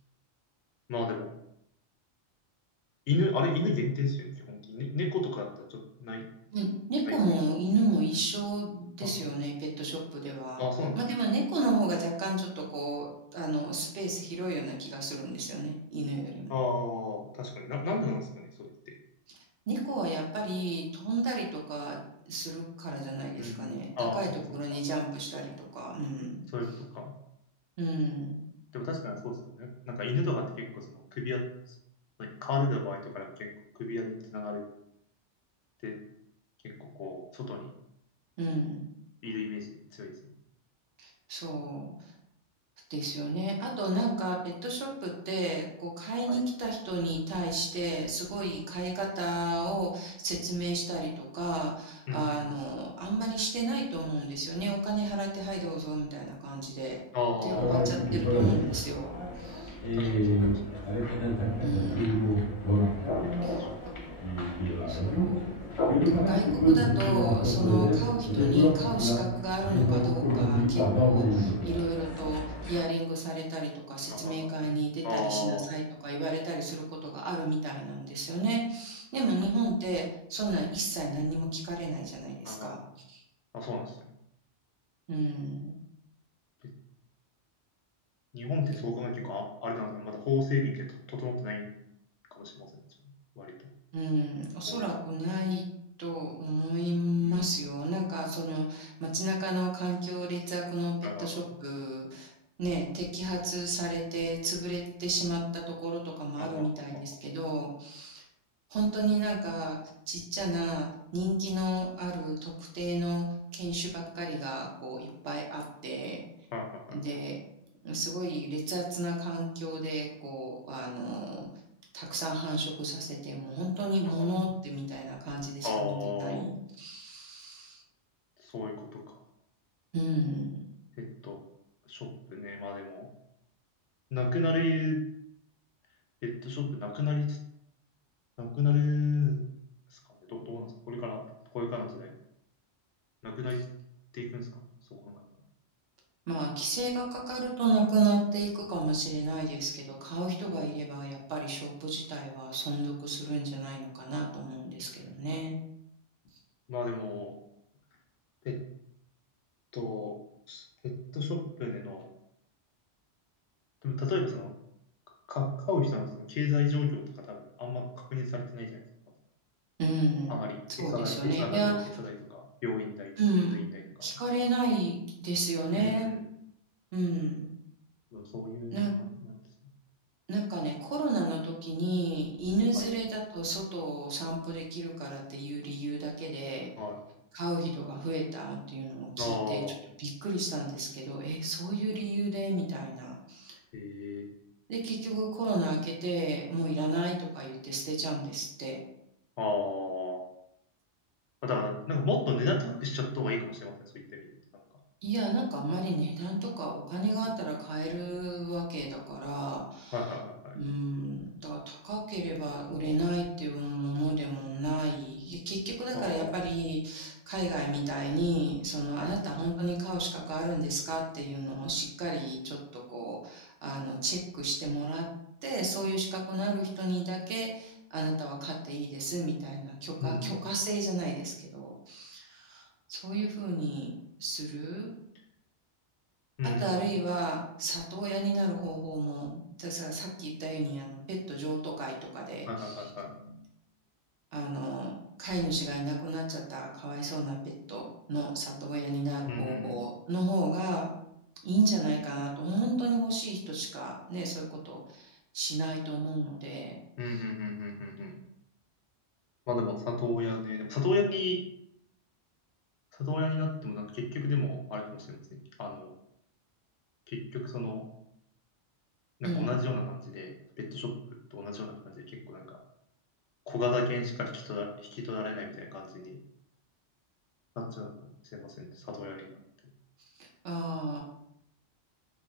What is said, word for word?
まあ、でも犬あれ、犬限定っすよね、基本的に。ね猫とかだったらちょっとないうん、猫ないか。も犬も一緒であ、すよね、ペットショップでは。あ、そうなんでま、すね。でも猫の方が若干ちょっとこう、あの、スペース広いような気がするんですよね、犬よりも。ああ、確かに。ななんでなんすかね、それって。猫はやっぱり飛んだりとかするからじゃないでうんうん。すかね。ああ、高いところそうですね。にジャンプしたりとか、うん。そういうことか。うん。でも確かにそうすよね。なんか犬とかって結構その首輪つま、飼われた場合とかでも結構首輪で繋がれて、結構こう外にうん。いるイメージ強いすよね。そう。ですよね。あとなんかペットショップって、こう買いはい。に来た人に対して、すごい飼い方を説明したりとか、うんうんうん。あの、あんまりしてないと思うんですよね。お金払って、はいどうぞみたいな感じで、あで、終わっちゃってると思うんですよ。確かにそうかもしれないですね。うん。そう。でも外国だと、その飼う人に飼う資格があるのかどうか、結構色々とヒアリングされたりとか、説明会に出たりしなああ。さいとか言われたりすることがあるみたいなんですよね。でも日本って、そんなん一切何にも聞かれないじゃないですあ、まか。あ。あ、そうなんすね。うん。え日本ってそう考えると結構、ああれなんすね、まだ法整備けと整ってないかもしれませんね、じゃあ、割と。うん、おそら法律くないと思いうん。ますよ。なんかその街中の環境劣悪のペットショッなるほど。プ、ね、摘発されて潰れてしまったところとかもあるはは、みたいですはは。けど、ほんとになんかちっちゃな人気のある特定の犬種ばっかりがこういっぱいあって、はいはいはい。で、すごい劣悪な環境でこう、あの、たくさん繁殖させて、もうほんとにはは。物ってみたいな感じでしか見てなああ。い。そういうことか。うん。ペットショップね、ま、でも、なくなるペットショップなくなりつなくなるすかね、どどうなんすか、これからこれからの時代なくなりっていくんすかね、そう考えたら。まあ、規制がかかるとなくなっていくかもしれないですけど、買う人がいればやっぱりショップ自体は存続するんじゃないのかなと思うんですけどね。ま、でも、ペットしペットショップでのでも例えばその、か飼う人のその経済状況とか多分あんま確認されてないじゃないすか、まだ。うん、あまり、そう餌代ですよね。いや餌代と餌代とか、病院代とか、通うん、院代とか。聞かれないですようんうね。ん。うん。ま、そういうな感じなんですね。なんかね、コロナの時に、犬連はい。れだと外を散歩できるからっていう理由だけで、はい。飼う人が増えたっていうのをあ聞いて、ちょっあ。とびっくりしたんですけど、え、そういう理由でみたいな。へえ。で、結局コロナ明けて、もういらないとか言って捨てちゃうんですって。ああ。あ、だから、なんかもっと値段高くしちゃった方がいいかもしれません、そういった意味で言うとなんか。いや、なんかあんまり値段とかお金があったら買えるわけだから、はいはいはいはい。うーん、だから高ければ売れないっていうものでもない、結局だからやっああ。ぱり、海外みたいに、その、あなたほんとに飼う資格あるんですかっていうのをしっかりちょっとこう、あの、チェックしてもらって、そういう資格のある人にだけ、あなたは飼っていいですみたいな許可許うんうん。可制じゃないですけど。そういう風にするうんうあとあるん。いは、里親になる方法も、たささっき言ったようにあの、ペット譲渡会とかではいはいはいはい。あの、飼い主がいなくなっちゃったかわいそうなペットの里親になるうんうん方うん。法の方がいいんじゃないかなと、ほんとに欲しい人しか、ね、そういうことしないと思うので。うん、ふんふんふんふんふん。ま、でも里親ね、でも里親に里親になってもなんか結局でも、あれかもしれません、あの結局そのなんか同うん。じような感じで、ペットショップと同じような感じで結構なんか、小型犬しか引き取ら引き取られないみたいな感じになっちゃうのかもしれませんね、里親になって。ああ。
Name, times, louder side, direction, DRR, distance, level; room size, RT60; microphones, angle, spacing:
voice 1, 0.9-1.3 3.1-6.3 7.1-7.2 9.0-9.1 10.6-11.0 16.5-18.9 23.4-24.2 24.7-24.8 26.5-27.1 28.7-31.8 32.2-33.5 33.8-34.6 35.8-36.0 36.6-37.7 39.2-40.1 46.3-46.4 52.1-52.5 57.1-57.9 59.9-60.5 63.2-63.7 71.6-71.8 74.1-74.8 75.0-75.7 82.4-82.9 83.5-84.1 86.6-86.7 88.3-91.8 92.3-92.7 93.4-93.7 94.7-94.8 97.2-97.4 101.0-101.4 106.4-107.0 116.5-117.0 124.2-124.3 125.6-126.5 128.4-129.2 131.0-131.4 131.9-133.1 134.1-135.0 136.2-137.4 138.4-139.4 139.9-141.2 141.5-142.1 143.2-143.6 144.1-144.5 144.9-145.3 150.5-150.7 156.7-157.3 158.4-158.6 159.7-160.1 160.5-162.1 163.8-164.5 165.3-167.9 168.1-168.8 170.3-173.1 173.5-173.8 175.7-176.2 178.1-179.3 182.7-182.9 186.8-187.0 189.2-189.7 193.7-194.3 196.8-196.9 199.4-200.2 201.4-204.4 207.2-207.3 209.9-210.6 215.9-216.3 219.0-219.1 230.0-230.4 236.4-236.9 242.5-243.5 249.3-249.8 257.0-258.2 259.5-261.4 262.9-265.9 267.1-267.8 269.2-270.9 271.3-272.4 273.5-276.2 277.6-279.3, left 3 dB, 75° left, 2 dB, 0.8 m, -33 dB
voice 2, 6.5-10.6 11.0-16.5 19.7-26.4 27.8-28.4 38.4-38.9 41.0-41.9 42.9-57.0 57.4-59.8 61.6-62.2 63.4-63.7 64.9-65.6 66.0-82.8 83.1-83.2 85.1-85.7 93.9-95.6 96.0-102.3 102.6-108.2 108.7-109.8 110.1-113.3 113.5-116.2 116.9-117.4 117.8-121.5 121.9-127.8 129.9-130.6 146.3-155.5 169.8-170.4 170.8-171.9 173.2-173.6 174.0-176.1 176.9-177.5 178.7-178.9 180.3-186.7 187.3-189.6 190.0-193.6 194.7-198.8 205.0-210.0 210.5-225.1 225.4-232.6 232.9-233.9 234.2-234.9 236.4-242.9 244.3-250.9 251.4-256.8 257.1-257.2 269.2-269.5 280.2-281.0, right 2 dB, 65° right, -1 dB, 0.9 m, -32 dB
sound 1, 57.5-72.8, left 1 dB, 55° left, 0.3 m, -27 dB
3.3 x 2.0 x 2.4 m, 0.75 s
omnidirectional pair, 1.2 m